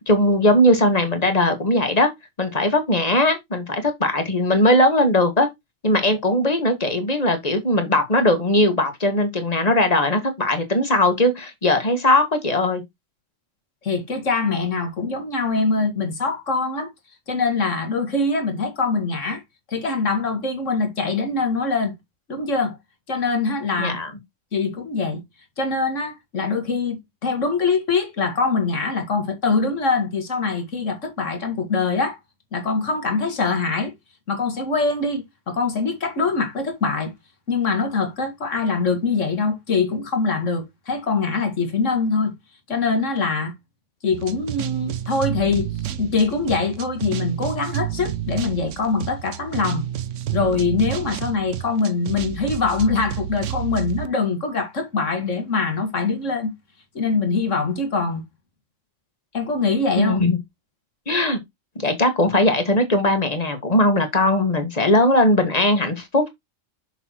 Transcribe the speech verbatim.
Chung giống như sau này mình ra đời cũng vậy đó, mình phải vấp ngã, mình phải thất bại thì mình mới lớn lên được á. Nhưng mà em cũng hông biết nữa chị, hông biết là, kiểu, mình bọc nó được nhiêu bọc cho nên chừng nào nó ra đời nó thất bại thì tính sau chứ giờ thấy xót quá chị ơi. Thiệt cái cha mẹ nào cũng giống nhau em ơi, mình xót con lắm. Cho nên là đôi khi á, mình thấy con mình ngã thì cái hành động đầu tiên của mình là chạy đến nâng nó lên, đúng chưa? Cho nên á là Dạ. chị cũng vậy, cho nên á là đôi khi theo đúng cái lý thuyết là con mình ngã là con phải tự đứng lên, thì sau này khi gặp thất bại trong cuộc đời á, là con không cảm thấy sợ hãi, mà con sẽ quen đi và con sẽ biết cách đối mặt với thất bại. Nhưng mà nói thật á, có ai làm được như vậy đâu, chị cũng không làm được, thấy con ngã là chị phải nâng thôi. Cho nên á là chị cũng thôi thì chị cũng vậy, thôi thì mình cố gắng hết sức để mình dạy con bằng tất cả tấm lòng. Rồi nếu mà sau này con mình mình hy vọng là cuộc đời con mình nó đừng có gặp thất bại để mà nó phải đứng lên, cho nên mình hy vọng chứ còn em có nghĩ vậy hông? Ừm. Dạ chắc cũng phải vậy thôi, nói chung ba mẹ nào cũng mong là con mình sẽ lớn lên bình an, hạnh phúc.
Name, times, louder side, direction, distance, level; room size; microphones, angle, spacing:
voice 1, 0.0-2.1 2.4-5.5 5.8-12.8 23.8-24.1 60.0-60.4 61.1-61.4 61.8-66.3, left 1 dB, 30° left, 1.9 m, -19 dB
voice 2, 13.8-16.9 17.3-19.4 19.7-21.9 22.3-22.8 23.1-24.0 24.5-25.2 25.6-32.2 32.5-33.9 34.3-37.1 37.5-42.3 42.7-43.5 44.0-45.7 46.0-49.8 50.3-56.5 56.9-58.3 59.3-60.2, left 4 dB, 70° left, 2.3 m, -23 dB
sound 1, 44.1-54.1, right 11 dB, 70° right, 1.1 m, -30 dB
6.8 x 6.8 x 3.0 m
omnidirectional pair, 1.3 m